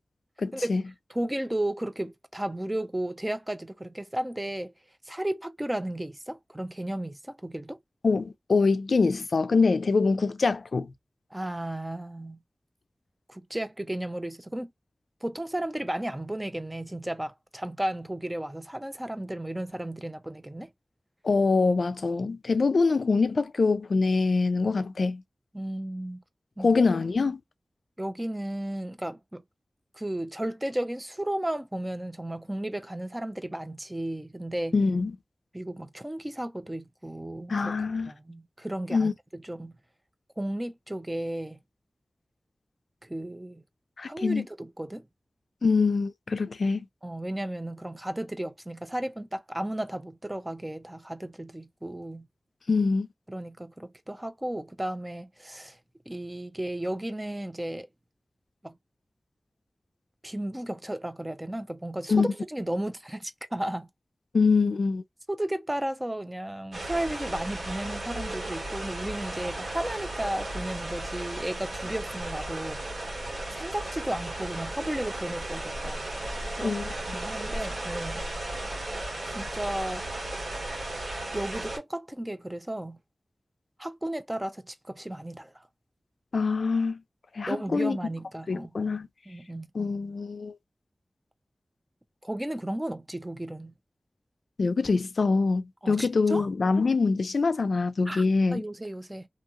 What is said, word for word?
근데 그치. 독일도 그렇게 다 무료고 대학까지도 그렇게 싼데 사립학교라는 게 있어? 그런 개념이 있어? 독일도? 어, 어, 있긴 있어. 근데 대부분 국제학교. 아, 국제학교 개념으로 있어서 그럼 보통 사람들이 많이 안 보내겠네. 진짜 막 잠깐 독일에 와서 사는 사람들 뭐 이런 사람들이나 보내겠네. 어, 맞아. 대부분은 공립학교 보내는 것 같아. 음, 음, 거기는 아니야? 여기는 그러니까 그 절대적인 수로만 보면은 정말 공립에 가는 사람들이 많지. 근데 음. 미국 막 총기 사고도 있고 아, 그렇잖아. 그런 게 음, 아무래도 좀 공립 쪽에 그 확률이 하긴. 더 높거든. 음, 그러게. 어, 왜냐면은 그런 가드들이 없으니까 사립은 딱 아무나 다 못 들어가게 다 가드들도 있고. 음, 그러니까 그렇기도 하고 그다음에 이게 여기는 이제 막 빈부격차라 그래야 되나? 그러니까 뭔가 소득 음, 수준이 너무 다르니까 음, 음, 소득에 따라서 그냥 프라이빗을 많이 보내는 사람들도 있고 근데 우리는 이제 애가 하나니까 보내는 거지 애가 둘이었으면 나도 생각지도 않고 그냥 퍼블릭을 보내줘야겠다 그렇게 음, 하는데 어, 진짜 여기도 똑같은 게 그래서 학군에 따라서 집값이 많이 달라. 아, 그래, 너무 학군인 위험하니까. 것도 어. 있구나. 응, 응. 어, 거기는 그런 건 없지, 독일은. 여기도 있어. 아, 진짜? 여기도 난민 문제 심하잖아, 아, 독일. 요새, 요새.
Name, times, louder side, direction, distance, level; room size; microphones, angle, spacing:
voice 1, 0.4-0.8 8.0-10.9 21.2-25.2 26.6-27.4 34.7-35.2 37.5-38.1 38.9-39.1 44.0-44.5 45.6-46.9 52.7-53.1 62.1-62.3 64.3-65.0 76.6-76.9 86.3-87.0 87.3-88.0 88.5-89.1 89.7-90.5 94.6-98.6, left 4 dB, 85° left, 0.3 m, -24 dB
voice 2, 1.1-4.7 5.1-7.8 11.3-12.4 13.3-14.7 15.2-20.7 25.5-26.2 26.6-26.8 28.0-29.4 29.9-34.8 35.5-37.7 38.1-39.8 40.4-41.6 43.0-43.6 44.1-45.0 47.0-52.3 53.3-55.8 56.1-57.9 58.6-58.8 60.2-63.9 65.3-73.1 73.5-76.0 76.6-78.3 79.3-80.0 81.3-83.0 83.8-85.7 87.4-88.7 89.3-89.7 92.2-93.7 95.8-96.5 98.1-98.2 98.5-99.3, right 1 dB, 15° right, 0.4 m, -34 dB
sound 1, 66.7-81.8, right 1 dB, 85° right, 1.6 m, -35 dB
2.9 x 2.7 x 2.3 m
wide cardioid pair, 80°, 0 cm